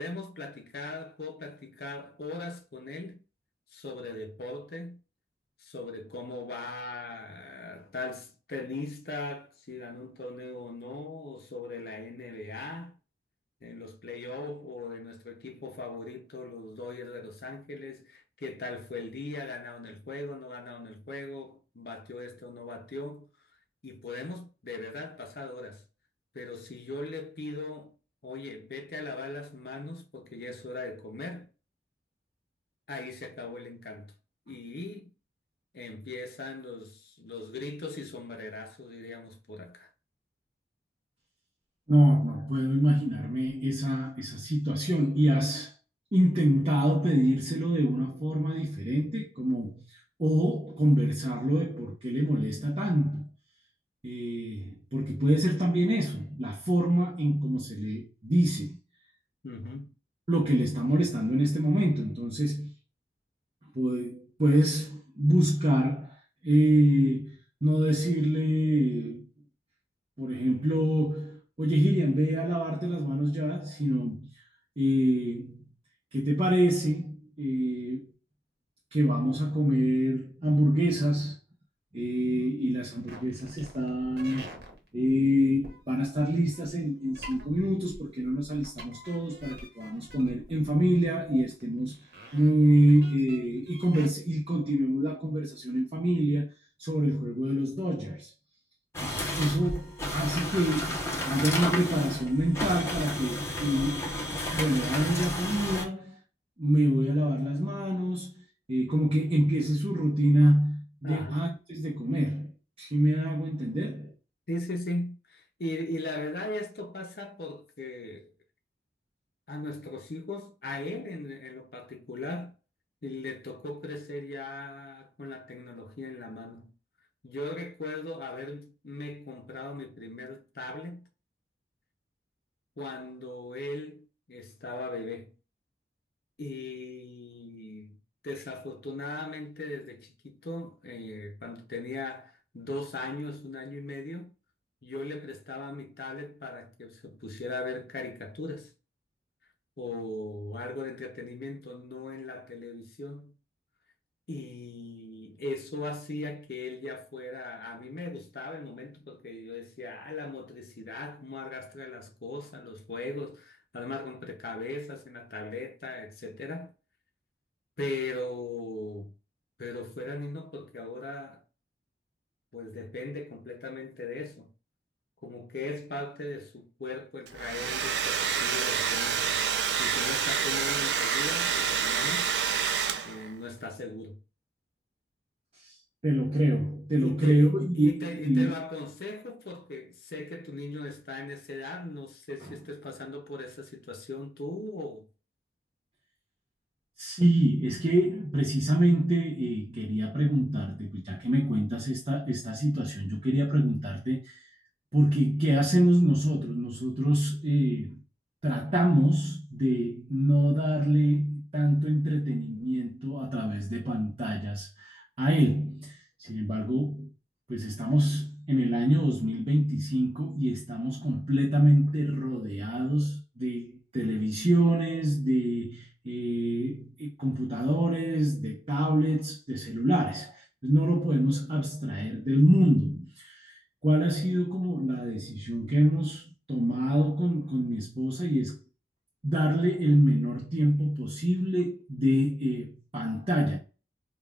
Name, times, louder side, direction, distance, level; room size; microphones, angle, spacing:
voice 1, 0.0-3.2 3.7-5.0 5.6-13.0 13.6-23.3 23.8-25.8 26.3-27.9 28.2-31.5 32.9-34.1 34.5-35.1 35.7-39.9 59.4-59.9 111.0-111.4 114.5-118.3 119.5-122.6 123.0-126.7 127.2-131.1 132.8-135.3 136.4-138.0 138.2-144.3 144.8-148.7 149.8-153.4 154.3-166.7 167.8-169.1 169.6-171.4 172.5-174.5 175.2-179.4 179.8-182.3 183.0-184.2 187.0-195.1, left 2 dB, 60° left, 0.7 m, -39 dB
voice 2, 41.9-45.7 46.1-53.3 54.0-58.8 60.3-62.7 63.7-66.1 66.4-69.3 70.2-74.4 74.8-75.6 76.1-78.1 78.9-81.3 81.9-84.5 84.9-91.9 92.3-96.5 96.8-98.3 99.0-104.1 104.5-106.2 106.6-108.3 108.7-112.5 112.8-114.1 185.6-185.8 186.0-188.5 192.4-192.5 197.0-204.4 204.9-208.0 208.4-217.1 217.5-238.6 239.2-243.6, equal, 30° right, 0.8 m, -26 dB
sound 1, 83.0-94.1, right 1 dB, 60° right, 1.2 m, -46 dB
sound 2, 98.9-105.8, left 1 dB, 15° left, 0.8 m, -32 dB
Domestic sounds home sounds, 177.3-183.3, right 7 dB, 80° right, 0.5 m, -28 dB
5.3 x 2.4 x 2.4 m
head